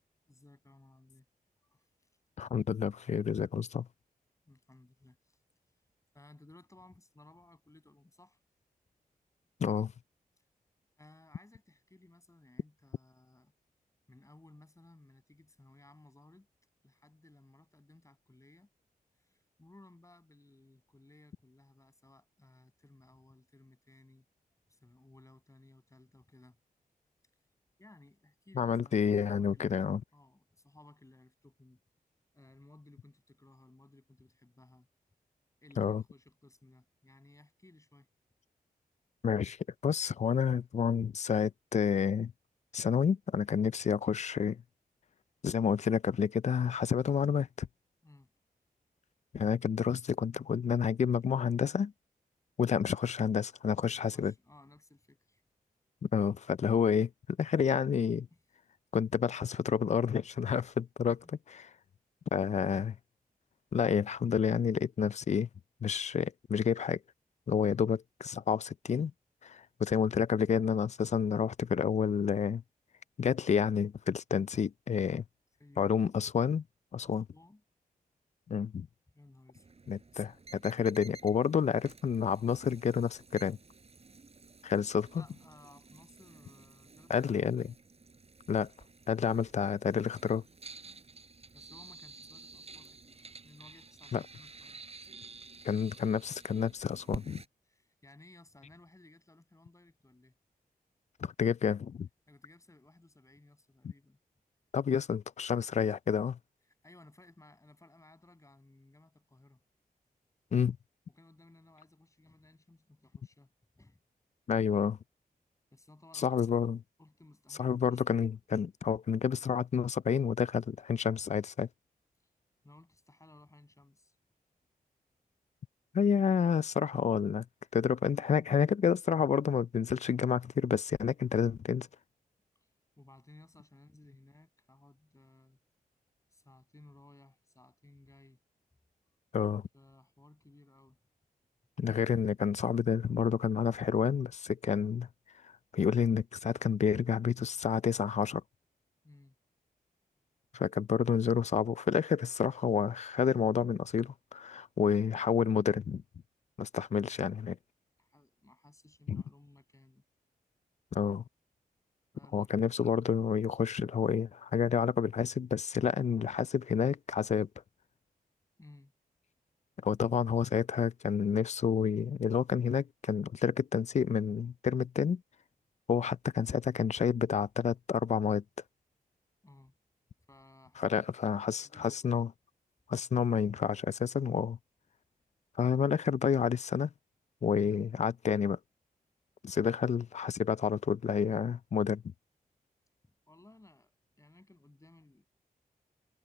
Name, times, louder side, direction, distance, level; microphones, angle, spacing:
voice 1, 0.3-1.3 1.7-2.1 4.4-5.4 6.1-8.4 11.0-13.5 14.1-16.5 16.8-18.7 19.2-24.2 24.7-26.6 27.8-31.8 32.3-34.9 35.6-38.1 48.0-48.3 53.9-55.4 58.3-58.4 61.1-61.3 67.7-68.0 75.6-76.0 77.0-77.6 79.1-79.7 85.1-87.8 91.5-94.8 97.7-100.4 102.3-104.2 106.8-109.6 111.1-114.0 115.7-116.6 117.0-118.1 122.6-124.2 132.6-132.7 133.0-135.6 136.3-138.4 139.7-141.0 149.0-149.3 158.0-160.0 162.1-162.5 168.6-168.9 179.4-179.7 180.3-180.9 181.3-182.2 187.6-187.9 193.0-193.9 194.2-195.3, left 2 dB, 20° left, 7.8 m, -59 dB
voice 2, 2.4-3.9 9.6-9.9 28.6-30.0 35.8-36.0 39.2-39.6 39.8-42.3 42.7-44.6 45.4-47.7 49.3-51.9 52.6-54.3 56.0-57.1 57.4-58.3 58.9-61.2 62.3-63.0 63.7-65.5 65.8-67.0 67.5-68.0 68.2-69.1 69.4-72.6 73.2-75.2 75.8-76.6 76.9-77.2 78.5-78.9 79.9-83.6 84.6-85.2 87.1-87.7 88.5-88.7 89.1-90.4 94.1-94.2 95.6-97.4 101.2-102.1 104.7-106.4 110.5-110.8 114.5-115.0 116.1-116.8 117.6-121.7 125.9-127.4 127.7-131.9 139.3-139.6 141.8-145.1 145.7-148.4 150.5-156.0 156.6-157.6 159.1-159.2 160.9-161.2 162.3-167.5 169.8-175.2 175.9-178.4 180.8-182.3 182.9-184.6 185.6-186.9 187.4-188.6 189.4-192.0, left 7 dB, 50° left, 0.4 m, -29 dB
sound 1, 79.5-97.5, right 4 dB, 40° right, 7.3 m, -52 dB
wide cardioid pair, 120°, 15 cm